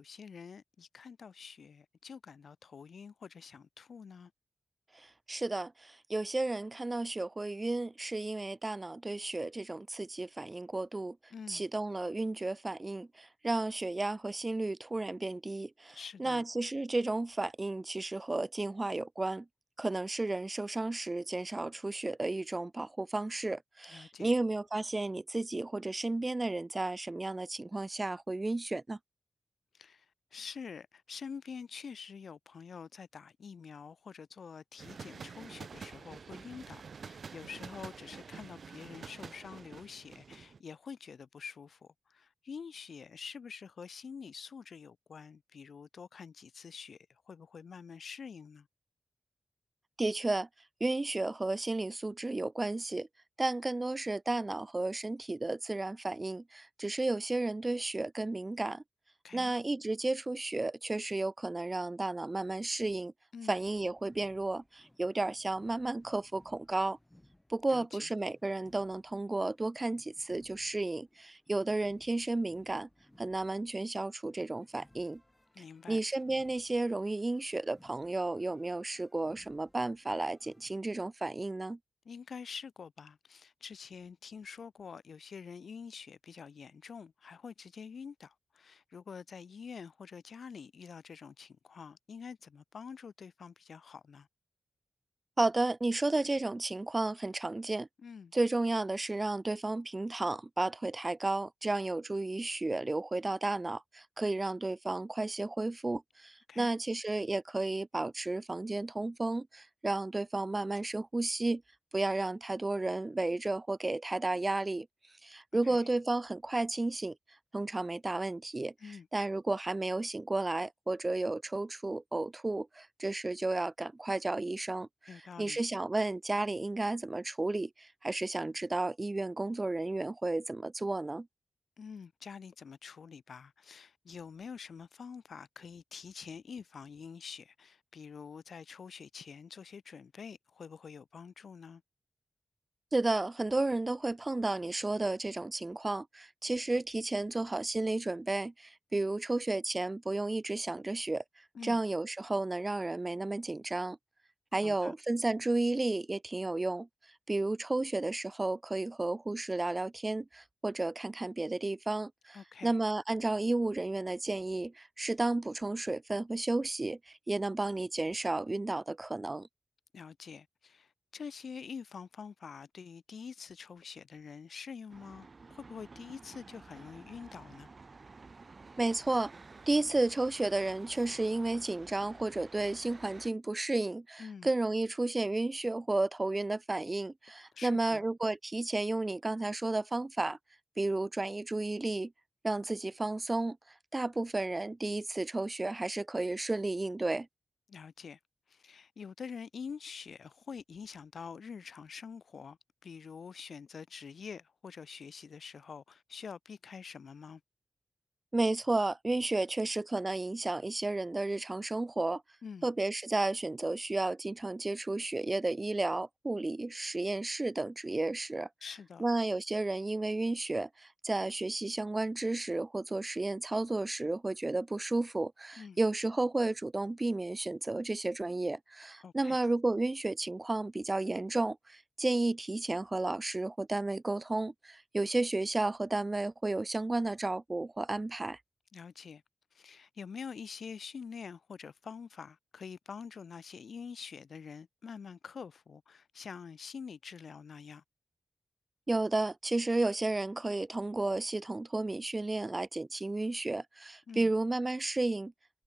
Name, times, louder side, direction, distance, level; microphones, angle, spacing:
voice 1, 0.0-4.3 11.3-11.6 15.9-16.5 23.9-24.3 29.7-48.7 59.2-59.5 63.3-63.6 67.7-68.1 75.5-76.0 82.1-94.3 98.0-98.3 106.5-106.7 115.6-115.8 118.8-119.1 125.1-125.6 131.8-141.8 151.5-151.8 154.5-154.9 162.3-162.8 169.9-177.7 184.2-184.5 187.5-188.0 197.7-198.2 198.5-207.4 212.4-212.7 218.6-219.0 225.6-225.8 229.0-229.4 238.7-239.2 239.5-247.8 254.1-254.3, left 6 dB, 85° left, 1.9 m, -47 dB
voice 2, 4.9-11.2 11.5-19.5 19.8-29.0 50.0-50.5 50.8-53.1 53.4-58.8 59.3-63.1 63.5-67.0 67.5-72.9 73.2-75.2 75.9-81.8 95.4-97.9 98.3-111.6 111.9-114.9 115.2-117.2 117.5-131.3 142.9-151.2 151.6-154.0 154.5-156.9 157.3-169.5 178.8-179.3 179.7-190.4 190.8-192.1 192.4-193.6 193.9-197.3 208.3-212.2 212.6-218.5 219.0-238.4 248.9-255.3, right 2 dB, 25° right, 0.3 m, -33 dB
sound 1, 34.8-40.6, right 5 dB, 75° right, 1.3 m, -48 dB
sound 2, 63.7-80.8, left 1 dB, 10° left, 6.3 m, -65 dB
sound 3, 174.9-183.3, right 4 dB, 45° right, 1.4 m, -52 dB
wide cardioid pair, 110°, 0 cm